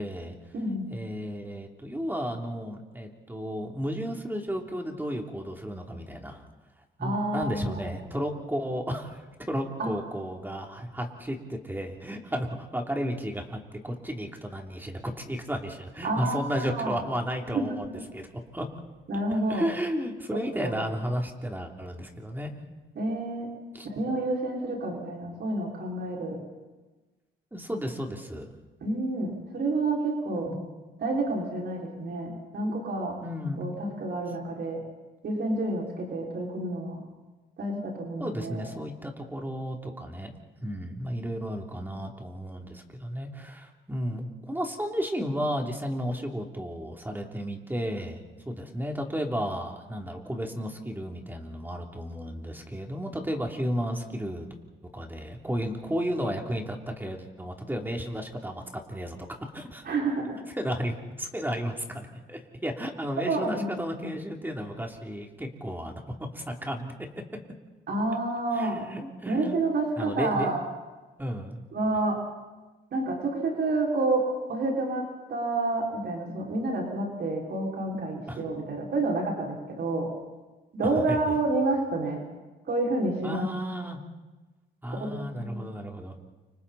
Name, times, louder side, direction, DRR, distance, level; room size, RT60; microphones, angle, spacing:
voice 1, 0.0-0.3 0.9-6.4 7.0-17.9 18.1-18.2 18.5-18.6 19.5-22.5 23.7-23.9 27.5-28.5 30.3-30.5 33.2-33.7 38.2-40.3 40.6-54.4 54.9-59.2 59.5-59.8 60.6-66.9 68.5-69.6 70.0-70.6 71.2-71.6 78.3-78.4 80.8-81.3 83.2-84.0 84.8-86.2, equal, 10° right, 1 dB, 3.4 m, -33 dB
voice 2, 0.5-0.9 7.0-7.8 9.8-9.9 16.0-17.0 17.5-17.9 19.1-19.6 20.3-20.7 23.0-23.5 23.8-26.4 28.8-30.5 31.0-33.2 33.6-34.8 35.2-37.0 37.6-38.7 59.8-60.4 63.3-64.1 67.9-68.8 69.3-70.6 71.7-72.2 72.9-80.1 80.7-82.2 82.7-83.4 84.9-85.7, right 2 dB, 55° right, -2 dB, 5.8 m, -29 dB
29.0 x 26.0 x 4.3 m, 1.2 s
cardioid pair, 90°, 20 cm